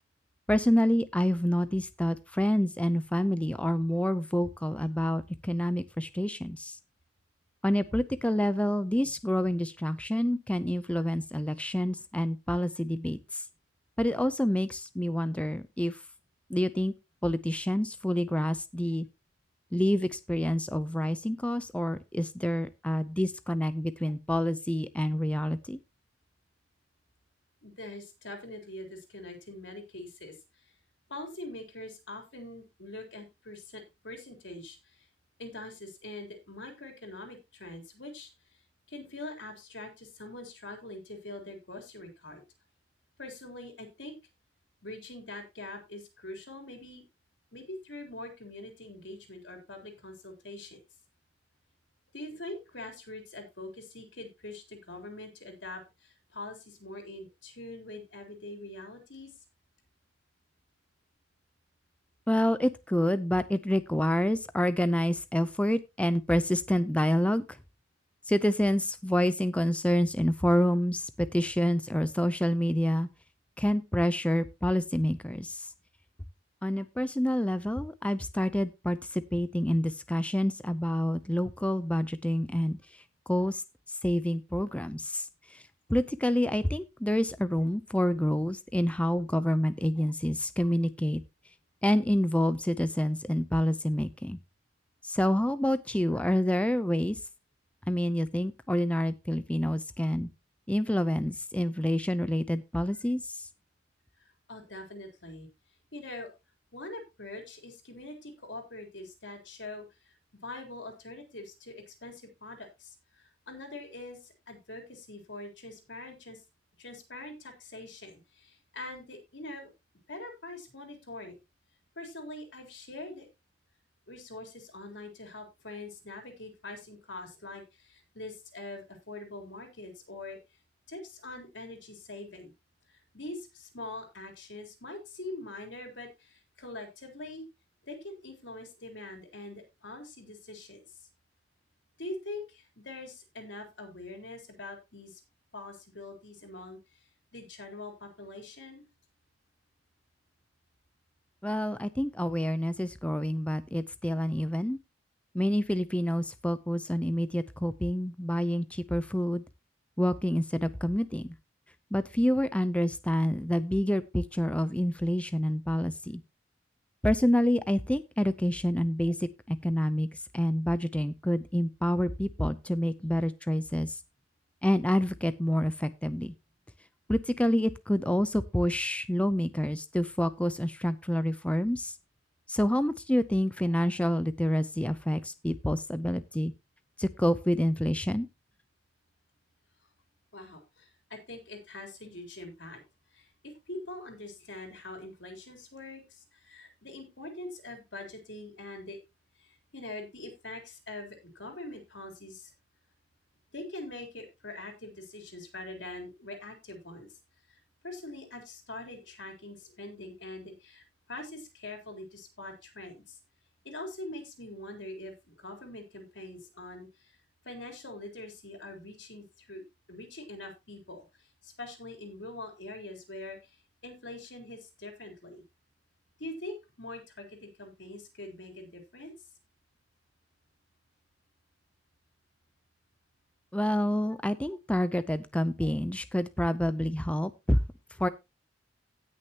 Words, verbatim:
Personally, I've noticed that friends and family are more vocal about economic frustrations. On a political level, this growing distraction can influence elections and policy debates. But it also makes me wonder if do you think politicians fully grasp the live experience of rising costs, or is there a disconnect between policy and reality? There's definitely a disconnect in many cases. Policymakers often look at percent, percentage indices and microeconomic trends, which can feel abstract to someone struggling to fill their grocery cart. Personally, I think bridging that gap is crucial, maybe maybe through more community engagement or public consultations. Do you think grassroots advocacy could push the government to adopt policies more in tune with everyday realities? Well, it could, but it requires organized effort and persistent dialogue. Citizens voicing concerns in forums, petitions, or social media can pressure policymakers. On a personal level, I've started participating in discussions about local budgeting and cost saving programs. Politically, I think there is a room for growth in how government agencies communicate and involve citizens in policymaking. So, how about you? Are there ways, I mean, you think ordinary Filipinos can influence inflation related policies? Oh, definitely. You know, one approach is community cooperatives that show viable alternatives to expensive products. Another is advocacy for transparent trans- transparent taxation and you know better price monitoring. Personally, I've shared resources online to help friends navigate pricing costs like lists of affordable markets or tips on energy saving. These small actions might seem minor, but collectively, they can influence demand and policy decisions. Do you think there's enough awareness about these possibilities among the general population? Well, I think awareness is growing, but it's still uneven. Many Filipinos focus on immediate coping, buying cheaper food, walking instead of commuting. But fewer understand the bigger picture of inflation and policy. Personally, I think education on basic economics and budgeting could empower people to make better choices and advocate more effectively. Politically, it could also push lawmakers to focus on structural reforms. So, how much do you think financial literacy affects people's ability to cope with inflation? Wow, I think it has a huge impact. If people understand how inflation works, the importance of budgeting and the you know the effects of government policies, they can make it proactive decisions rather than reactive ones. Personally, I've started tracking spending and prices carefully to spot trends. It also makes me wonder if government campaigns on financial literacy are reaching through reaching enough people, especially in rural areas where inflation hits differently. Do you think more targeted campaigns could make a difference? Well, I think targeted campaigns could probably help for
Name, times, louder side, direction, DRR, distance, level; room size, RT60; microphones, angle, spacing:
voice 1, 0.5-6.8 7.6-13.4 14.0-16.0 16.5-16.9 17.2-19.1 19.7-25.8 62.3-67.6 68.3-73.1 73.6-75.7 76.6-82.8 83.3-83.6 83.9-85.6 85.9-91.2 91.8-94.4 95.0-97.2 97.9-100.3 100.7-103.4 151.4-154.8 155.3-159.4 160.0-161.3 161.9-166.2 167.0-170.1 170.3-174.0 174.6-176.3 177.1-181.9 182.5-186.5 187.0-188.3 233.5-237.6 238.0-238.1, equal, 5° left, 12 dB, 0.5 m, -28 dB
voice 2, 27.6-30.7 31.1-35.1 35.4-38.3 38.9-42.4 43.2-44.2 44.8-47.0 47.5-50.8 52.1-59.3 104.5-105.5 105.9-106.3 106.7-110.1 110.4-116.4 116.8-119.7 120.1-121.4 122.0-123.3 124.1-130.4 130.9-132.5 132.9-137.4 137.8-141.1 142.0-145.2 145.5-147.0 147.3-148.8 190.3-192.8 193.1-199.0 199.4-202.5 203.5-207.2 207.5-207.6 207.8-213.2 213.6-217.2 217.4-219.6 219.9-225.4 226.2-229.1, left 2 dB, 85° left, 4 dB, 3.7 m, -43 dB
17.0 x 6.5 x 2.9 m, 0.24 s
head